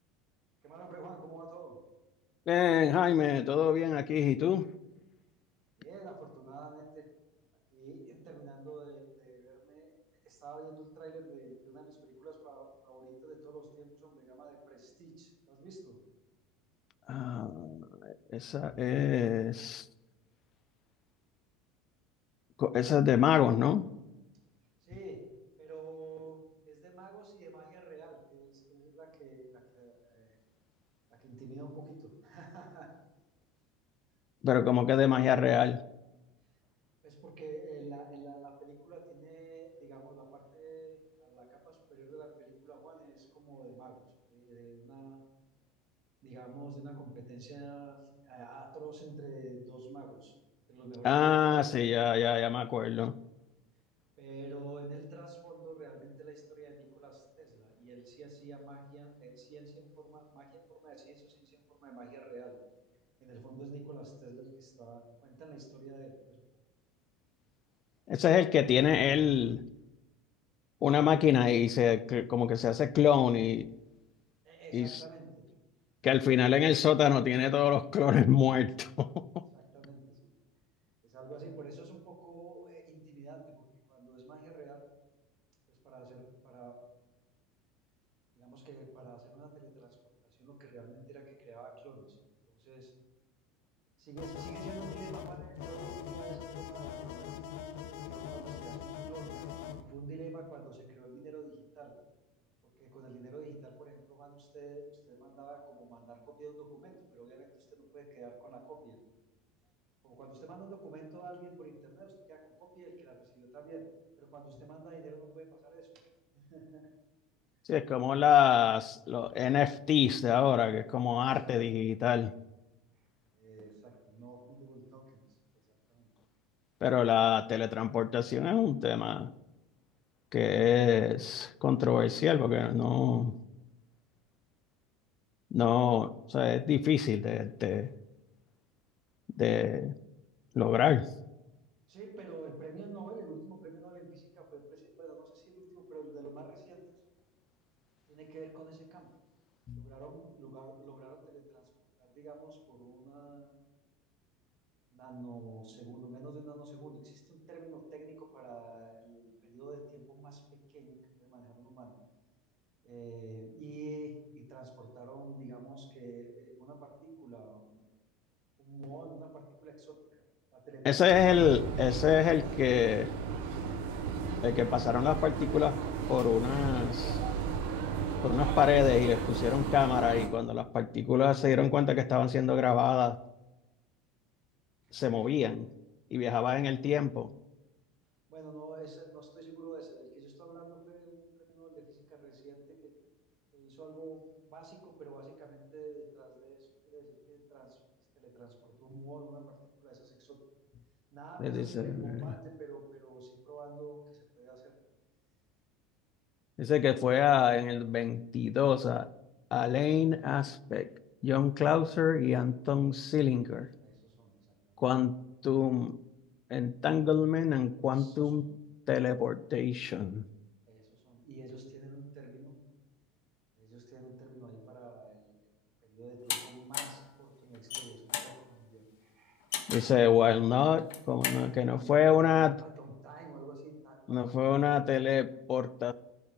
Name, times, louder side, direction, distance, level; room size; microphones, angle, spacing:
voice 1, 0.6-1.8 5.8-7.1 7.7-9.9 10.2-16.0 24.8-25.3 25.6-30.4 31.2-32.9 37.0-44.0 44.3-45.2 46.2-50.3 50.7-51.7 54.2-62.6 63.2-66.4 74.4-75.4 79.5-80.3 81.0-83.6 83.9-84.8 85.7-86.8 88.3-90.0 90.4-92.2 92.5-92.9 94.0-97.7 98.0-99.3 99.8-101.9 102.8-108.9 110.0-113.8 114.2-115.9 116.3-116.9 121.1-121.8 123.3-125.2 125.9-126.1 141.9-146.8 148.1-149.1 149.7-151.7 152.0-153.6 154.9-160.4 160.7-161.9 162.8-167.8 168.6-170.2 170.5-171.0 185.1-185.3 188.3-192.9 193.5-197.8 198.2-200.4 201.1-204.7 213.8-214.4 214.7-214.8 217.8-218.5 220.7-222.6 223.6-225.3 225.8-229.6 231.3-234.3, right 3 dB, 35° right, 2.5 m, -49 dB
voice 2, 2.5-4.6 17.1-19.8 22.6-23.9 34.4-35.8 51.0-53.1 68.1-69.6 70.8-73.7 74.7-75.0 76.0-79.2 117.7-122.3 126.8-129.3 130.3-133.3 135.5-137.9 139.4-139.9 140.5-141.1 149.7-149.8 170.9-173.1 174.4-175.8 176.1-177.2 178.2-183.2 184.9-185.7 186.1-187.3 201.4-202.3 206.6-209.1 209.5-210.9 211.2-213.7 214.8-215.1 215.4-215.9 216.5-218.5 218.9-220.2 229.7-232.6 234.1-235.9, left 10 dB, 30° left, 0.3 m, -27 dB
sound 1, 94.2-99.8, left 9 dB, 70° left, 0.7 m, -43 dB
sound 2, 171.1-180.3, right 6 dB, 85° right, 1.3 m, -34 dB
sound 3, 226.3-226.4 226.7-227.0 227.5-228.3 229.5-229.9 230.8-231.4, left 11 dB, 90° left, 1.1 m, -35 dB
14.0 x 5.1 x 5.6 m
cardioid pair, 175°, 0 cm